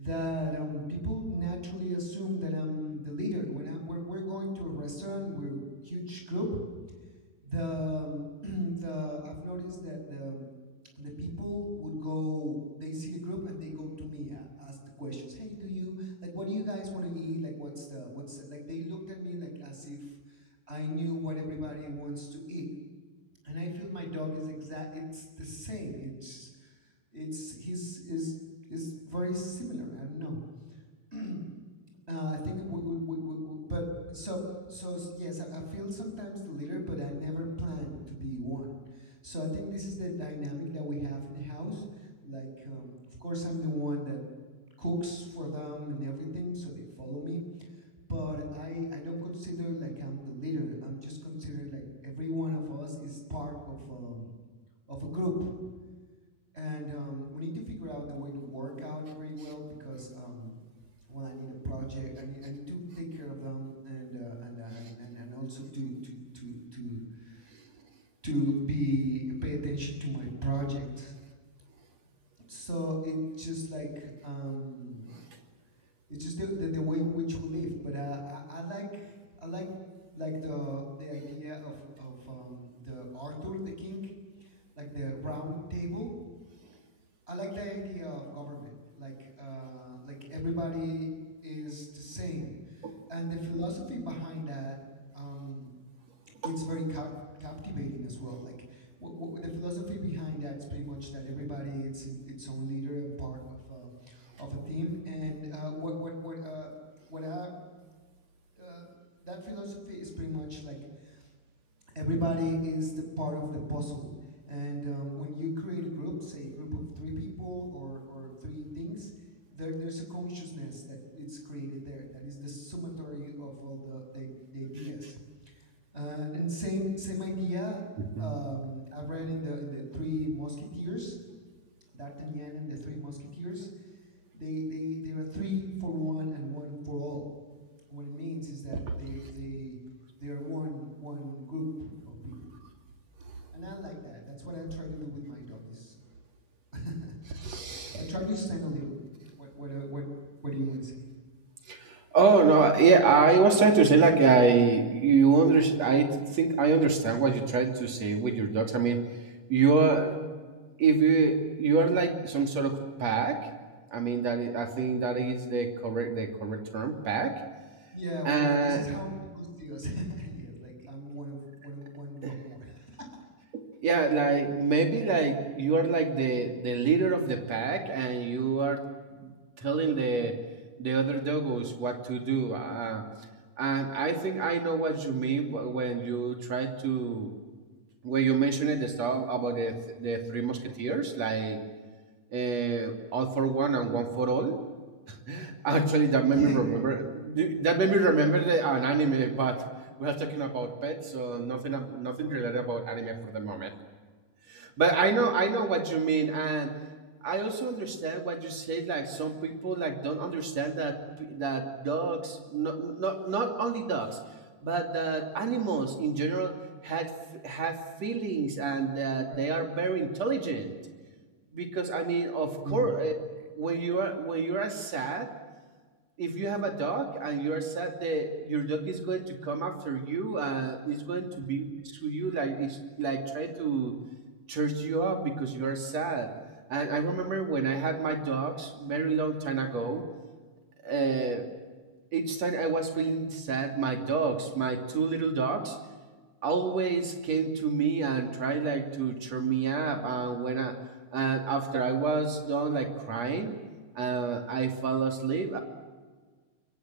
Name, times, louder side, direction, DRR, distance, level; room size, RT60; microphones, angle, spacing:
voice 1, 0.0-6.5 7.4-10.4 11.0-20.1 20.7-22.7 23.4-26.5 27.1-28.3 28.7-30.4 31.1-31.5 32.1-34.4 34.7-41.8 42.2-44.2 44.8-47.4 48.1-54.3 54.9-55.6 56.5-60.5 61.1-67.0 67.3-67.6 68.2-71.1 72.5-75.2 76.1-79.1 79.4-79.7 80.1-84.0 84.7-86.1 87.3-91.1 91.4-94.8 95.1-95.7 96.4-97.1 97.4-106.7 107.1-107.6 108.6-108.9 109.2-110.8 111.1-111.2 111.9-114.1 114.5-119.1 119.5-125.1 125.9-127.8 128.2-131.1 131.9-133.7 134.3-137.3 137.9-139.8 140.2-142.5 143.5-145.9 146.7-148.9 149.4-150.1 150.4-151.0 167.9-173.0 196.3-196.7 219.3-219.4 222.6-222.9, equal, 15° right, 3 dB, 6.7 m, -36 dB
voice 2, 147.4-148.0 151.7-159.0 159.5-160.2 160.8-163.5 163.9-167.4 168.3-168.9 172.2-172.3 173.5-178.9 179.2-179.3 179.6-180.4 180.8-183.1 183.6-187.3 188.0-191.6 192.3-194.6 195.1-203.7 204.5-206.7 207.2-214.2 214.6-216.5 216.8-217.1 217.4-220.8 221.5-223.2 223.6-225.3 226.2-231.7 232.0-233.9 234.5-236.3 236.7-240.0 240.8-241.5 242.1-245.8 246.4-250.7 251.1-253.5 254.0-255.6, right 4 dB, 55° right, 5 dB, 3.8 m, -27 dB
29.5 x 24.5 x 7.7 m, 1.4 s
omnidirectional pair, 3.8 m